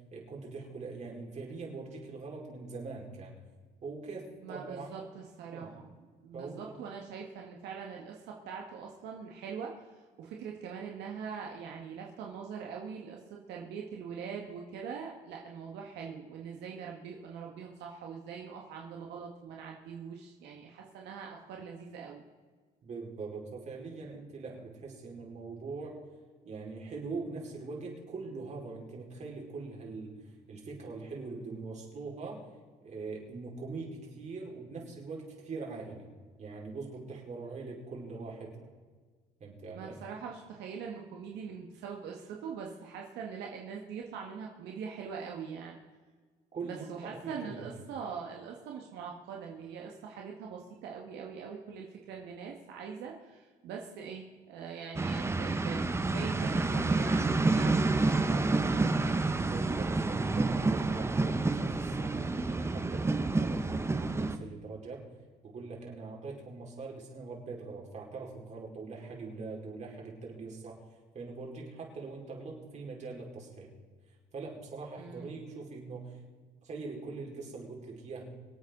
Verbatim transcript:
كنتوا تحكوا لا يعني فعليا ورجيك الغلط من زمان كان وكيف ما بالظبط الصراحة بالظبط. وانا شايفة ان فعلا القصة بتاعته اصلا حلوة، وفكرة كمان انها يعني لافتة النظر قوي لقصة تربية الولاد وكده. لا الموضوع حلو، وان ازاي نربي نربيهم صح، وازاي نقف عند الغلط وما نعديهوش. يعني حاسة انها افكار لذيذة قوي. بالضبط. ففعليا انت لا بتحسي انه الموضوع يعني حلو، وبنفس الوقت كله هذا انت متخيلي كل هالفكره الحلوه اللي بدهم يوصلوها آه، انه كوميدي كثير وبنفس الوقت كثير عائلي، يعني بزبط تحضروا عائله كل واحد. فهمت ما علي؟ صراحة مش متخيلة انه كوميدي من بسبب قصته، بس حاسة ان لا الناس دي يطلع منها كوميديا حلوة قوي يعني. بس كلها وحاسة ان خفيفه يعني. القصة القصة مش معقدة، اللي هي قصة حاجتها بسيطة قوي قوي قوي. كل الفكرة ان ناس عايزة بس ايه آه يعني ت- ت- شوية مثلا بالضبط. بالضبط يعني هذا الإشي بصير حتى بالمسلسل زي سيد رجب، بقول لك أنا أعطيتهم مصاري بس أنا ربيت غلط، فاعترف بغلطه ولحق أولاده ولحق التربية الصح. فإنه بورجيك حتى لو أنت غلطت في مجال للتصحيح. فلا بصراحة احضريه مم. وشوفي إنه تخيلي كل القصة اللي قلت لك إياها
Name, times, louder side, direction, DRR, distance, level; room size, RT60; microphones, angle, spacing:
voice 1, 0.1-3.3 3.8-5.0 5.5-5.7 6.3-6.6 22.8-25.9 26.4-30.2 30.5-32.4 32.8-36.1 36.4-38.5 39.4-40.0 46.5-47.6 59.4-65.0 65.4-70.8 71.1-73.7 74.3-76.2 76.6-78.2, right 4 dB, 45° right, -2 dB, 5.0 m, -42 dB
voice 2, 4.4-5.9 6.2-13.2 13.5-22.2 39.7-45.8 46.6-58.9 75.0-75.3, right 6 dB, 80° right, 0 dB, 1.8 m, -43 dB
sound 1, 55.0-64.4, right 3 dB, 15° right, 1.0 m, -29 dB
26.0 x 8.9 x 4.0 m, 1.4 s
cardioid pair, 110°, 17 cm